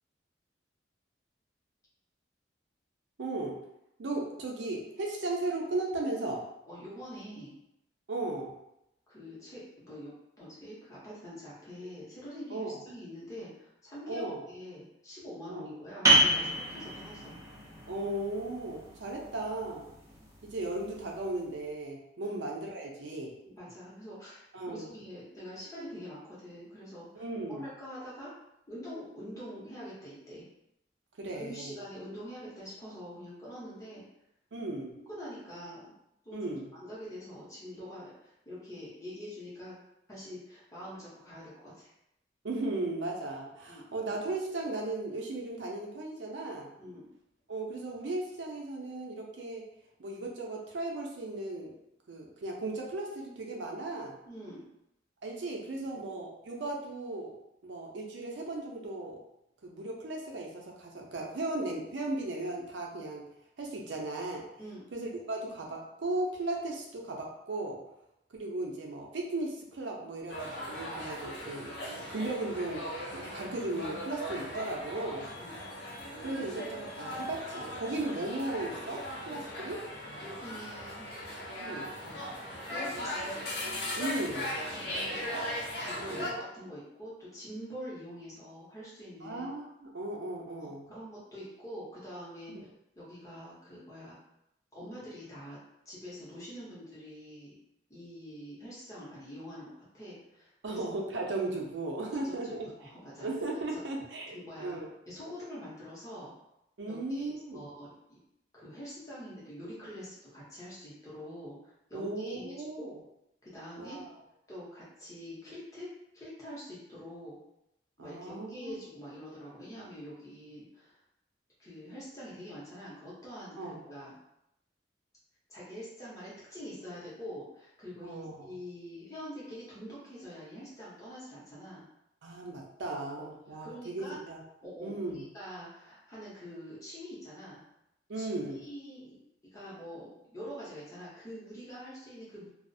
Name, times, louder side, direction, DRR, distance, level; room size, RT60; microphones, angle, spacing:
voice 1, 3.2-3.6 4.0-6.5 8.1-8.5 12.5-12.8 14.1-14.4 15.5-15.7 17.9-19.9 20.4-23.3 24.5-24.9 27.1-27.7 31.2-31.7 34.5-34.9 36.3-36.7 42.4-46.7 47.5-49.6 50.0-51.8 52.1-54.2 55.2-57.3 57.6-59.2 59.6-63.3 63.6-64.5 64.9-67.8 68.3-71.7 72.1-75.3 76.2-79.8 81.6-81.9 84.0-84.5 86.0-86.3 89.2-90.8 92.5-92.6 100.6-102.7 103.2-104.9 106.8-107.7 111.9-113.0 113.8-114.1 118.0-118.8 123.6-123.8 128.0-128.5 132.2-134.4 134.8-135.2 138.1-138.6, right 2 dB, 75° right, 0 dB, 0.5 m, -36 dB
voice 2, 6.6-7.5 9.1-10.1 10.4-17.4 22.2-22.4 23.5-28.4 28.7-30.5 31.3-34.0 35.1-35.9 36.2-36.4 36.7-39.8 40.1-41.9 43.7-43.8 46.8-47.1 54.2-54.6 64.6-64.8 75.3-75.6 80.2-81.1 82.0-82.3 82.6-83.4 84.7-85.4 85.9-89.5 90.6-92.6 93.0-94.2 94.7-95.6 95.9-97.6 97.9-100.8 102.4-102.5 102.8-103.3 103.7-103.8 104.3-104.8 105.1-106.3 106.9-108.2 108.5-112.9 113.4-114.0 114.5-117.4 118.0-121.0 121.6-124.2 125.5-131.9 133.2-133.3 133.6-134.2 134.6-137.6 138.1-138.3 138.6-139.2 139.5-142.5, equal, 15° left, -8 dB, 0.7 m, -45 dB
sound 1, 16.0-21.4, right 1 dB, 15° right, 0.4 m, -30 dB
sound 2, 70.3-86.3, equal, 60° left, 0.5 m, -38 dB
2.4 x 2.0 x 2.6 m, 0.83 s
head